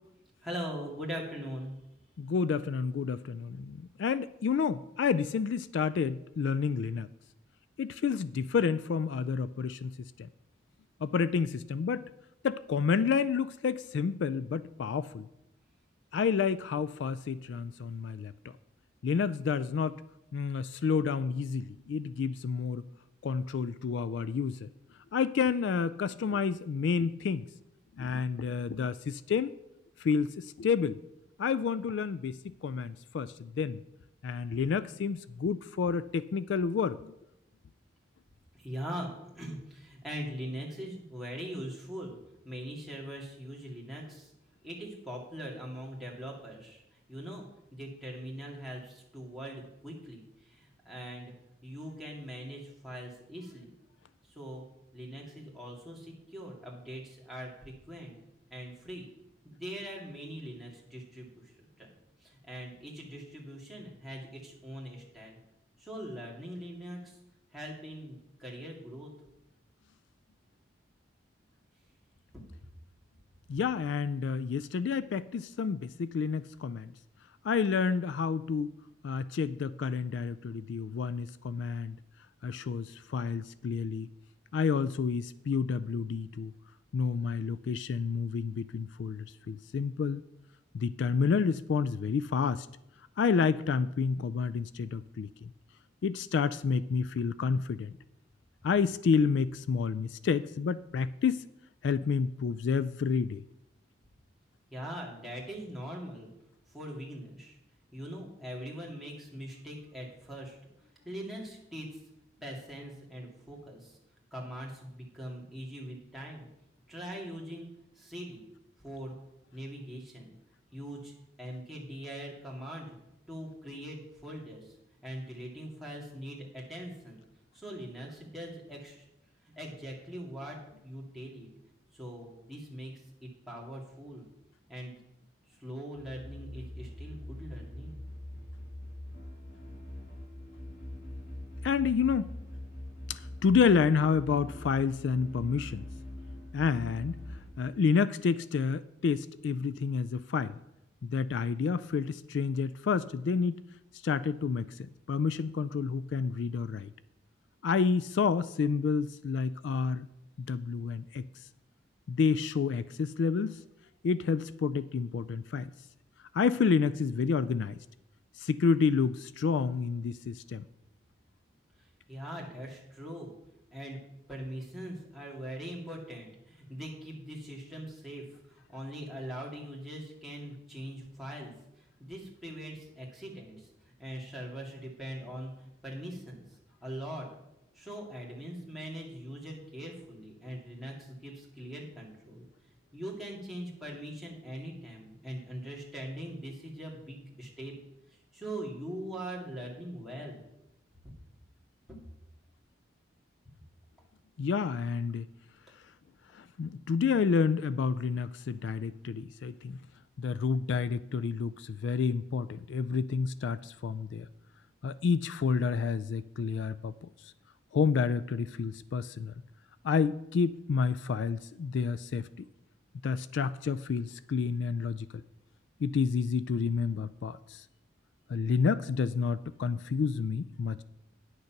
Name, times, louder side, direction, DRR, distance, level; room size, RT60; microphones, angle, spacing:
voice 1, 0.4-1.7 38.6-39.1 39.3-42.2 42.4-44.3 44.6-46.8 47.1-47.5 47.7-50.2 50.5-51.3 51.6-53.7 54.3-54.6 54.9-58.2 58.5-59.1 59.4-61.3 61.8-61.9 62.2-65.4 65.8-67.2 67.5-69.1 104.7-106.3 106.7-107.6 107.9-110.6 111.1-112.0 112.4-114.0 114.3-116.5 116.9-117.7 118.0-118.4 118.8-119.1 119.5-120.3 120.7-121.1 121.4-123.0 123.3-124.7 125.0-127.2 127.5-129.1 129.6-130.6 130.8-131.5 131.9-132.9 133.2-134.2 134.7-134.9 135.6-138.0 172.1-173.3 173.7-174.0 174.3-181.5 182.0-183.7 184.0-186.4 186.8-187.3 187.7-192.4 192.9-197.7 198.3-200.4 201.0-201.1 201.9-202.0, equal, ahead, -4 dB, 2.0 m, -42 dB
voice 2, 2.2-7.1 7.8-9.9 10.2-10.3 11.0-12.1 12.4-15.3 16.1-18.3 19.0-20.0 20.3-22.8 23.2-24.7 25.1-27.5 28.0-29.5 30.0-31.0 31.4-33.8 34.2-37.1 73.5-76.9 77.4-78.7 79.0-82.0 82.4-84.1 84.5-86.5 86.9-90.2 90.7-92.7 93.2-95.5 96.0-97.9 98.6-101.5 101.8-103.4 141.6-142.3 143.1-145.8 146.5-147.2 147.6-150.6 151.0-153.6 154.0-156.9 157.6-160.1 160.4-161.2 162.1-163.6 164.0-165.7 166.3-167.8 168.4-170.6 204.4-205.3 206.3-209.8 210.2-214.3 214.8-216.9 217.7-219.3 219.8-222.3 223.0-225.2 225.8-227.6 228.3-230.8, left 5 dB, 75° left, 16 dB, 0.3 m, -29 dB
sound 1, 135.9-147.5, left 1 dB, 50° left, 3.0 m, -43 dB
9.7 x 6.6 x 5.8 m, 0.87 s
head